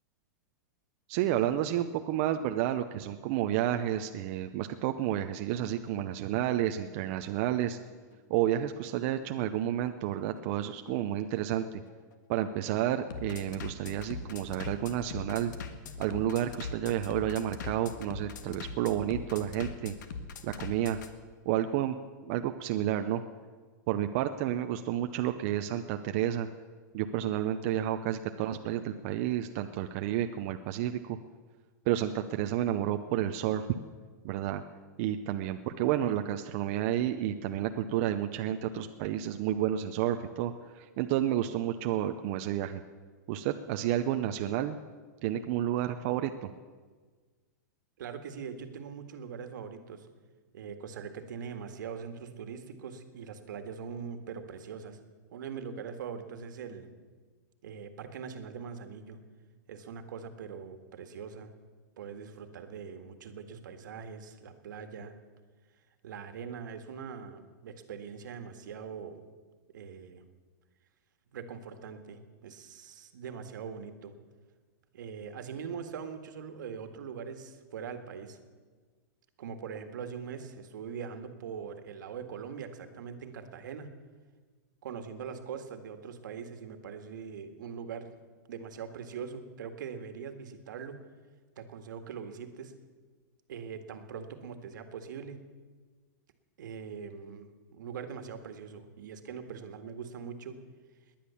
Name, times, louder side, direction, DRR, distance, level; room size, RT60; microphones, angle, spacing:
voice 1, 1.1-7.8 8.3-11.8 12.3-15.5 16.0-19.9 20.4-21.0 21.5-22.0 22.2-23.2 23.9-26.5 26.9-31.2 31.9-33.7 34.2-34.6 35.0-42.8 43.3-44.8 45.2-46.5, right 11 dB, 40° right, 7 dB, 0.6 m, -30 dB
Bass drum, 5.1-21.1, left 5 dB, 75° left, 1.6 m, -42 dB
voice 2, 48.0-50.1 50.5-55.0 55.3-56.9 57.6-59.2 59.7-61.5 62.0-65.1 66.0-69.2 69.7-70.2 71.3-74.1 74.9-78.4 79.4-83.9 84.8-88.1 88.5-91.0 91.6-92.7 93.5-95.4 96.6-100.6, right 6 dB, 75° right, 8 dB, 1.8 m, -42 dB
18.5 x 10.5 x 7.1 m, 1.4 s
supercardioid pair, 155°, 10 cm